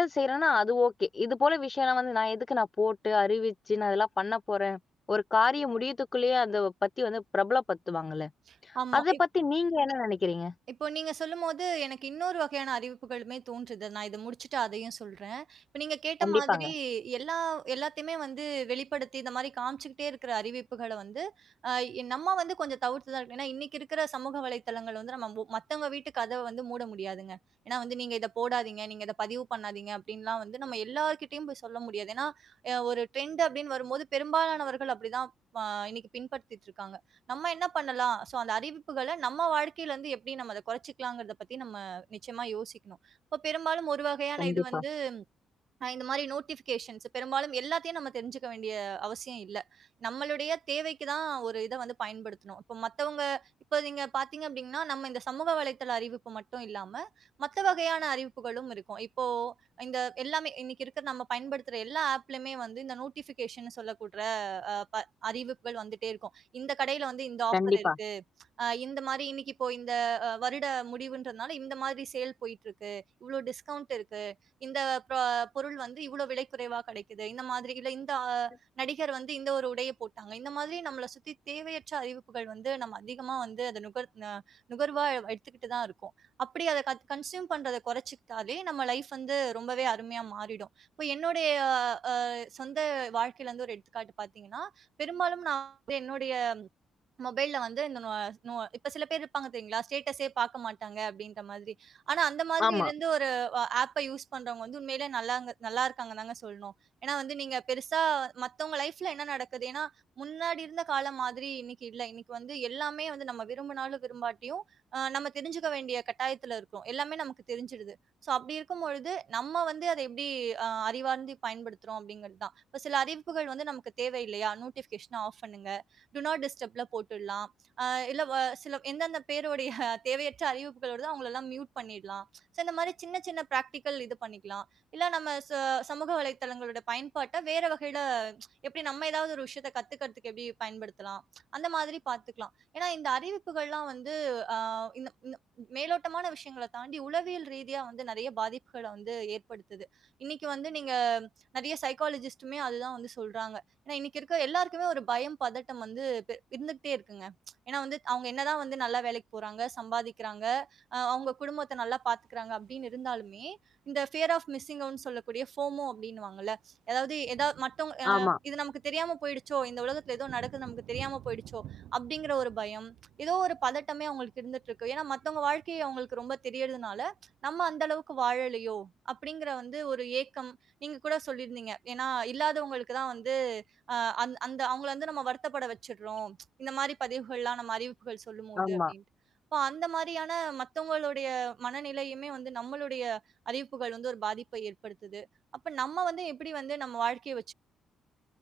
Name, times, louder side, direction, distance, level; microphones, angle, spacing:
voice 1, 0.0-4.8 5.1-8.3 8.6-10.5 16.2-16.7 44.4-44.8 67.5-67.9 102.6-102.9 168.0-168.4 188.6-188.9, left 4 dB, 30° left, 0.4 m, -28 dB
voice 2, 8.5-9.2 10.7-27.4 27.7-37.0 37.3-43.0 43.3-45.2 45.8-53.4 53.7-57.1 57.4-68.2 68.6-74.3 74.6-86.1 86.4-90.7 91.0-96.7 97.2-106.7 107.0-109.9 110.2-114.6 114.9-118.0 118.2-125.8 126.1-127.5 127.8-132.3 132.5-134.7 134.9-141.2 141.5-149.9 150.2-157.3 157.7-163.6 163.9-166.6 166.9-171.6 171.9-177.1 177.4-189.0 189.5-193.2 193.5-195.3 195.7-197.5, right 8 dB, 55° right, 0.3 m, -34 dB
Thunder clap & Blackbird singing & traffic in background, 162.0-163.6 164.9-165.0 165.2-165.4 165.7-177.8, right 12 dB, 80° right, 0.9 m, -53 dB
cardioid pair, 90°, 0 cm